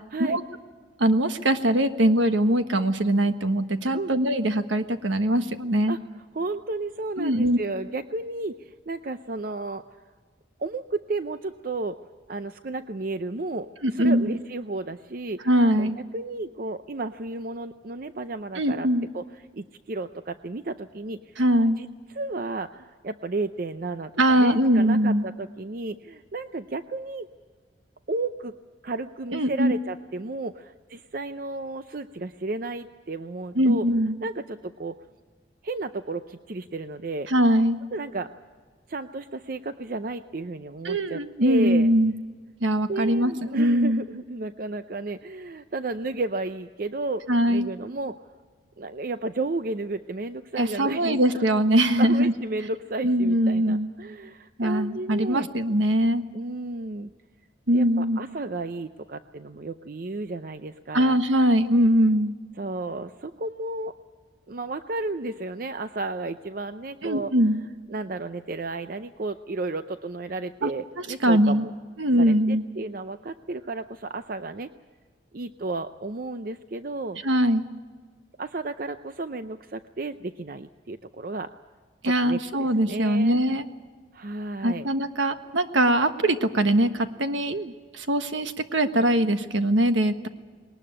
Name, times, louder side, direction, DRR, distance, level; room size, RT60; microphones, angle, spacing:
voice 1, 1.0-6.0 7.2-7.6 13.8-14.3 15.4-16.0 18.6-19.1 21.4-21.8 24.2-25.2 29.3-29.7 33.5-34.2 37.3-37.8 40.8-42.1 42.6-44.0 47.3-47.7 50.6-52.3 53.0-53.9 54.6-56.2 57.7-58.2 60.9-62.3 67.0-67.6 70.6-70.7 71.2-71.7 72.0-72.6 77.2-77.6 82.0-83.6 84.6-87.5 88.1-90.3, right 1 dB, 85° right, 8 dB, 1.4 m, -22 dB
voice 2, 6.3-9.8 10.6-12.0 12.3-15.5 15.8-18.9 19.1-19.2 19.5-21.4 21.8-21.9 22.1-27.3 28.1-28.5 28.8-33.9 34.2-35.0 35.6-37.3 37.9-38.3 38.9-41.9 42.9-48.2 48.8-51.5 52.0-55.5 56.3-57.1 57.7-61.2 62.6-63.9 64.5-67.3 67.9-71.7 72.2-74.7 75.3-77.2 78.4-81.5 82.0-83.4 84.1-84.9 87.5-87.7, right 3 dB, 50° right, 10 dB, 0.6 m, -33 dB
21.0 x 19.5 x 8.7 m, 1.5 s
head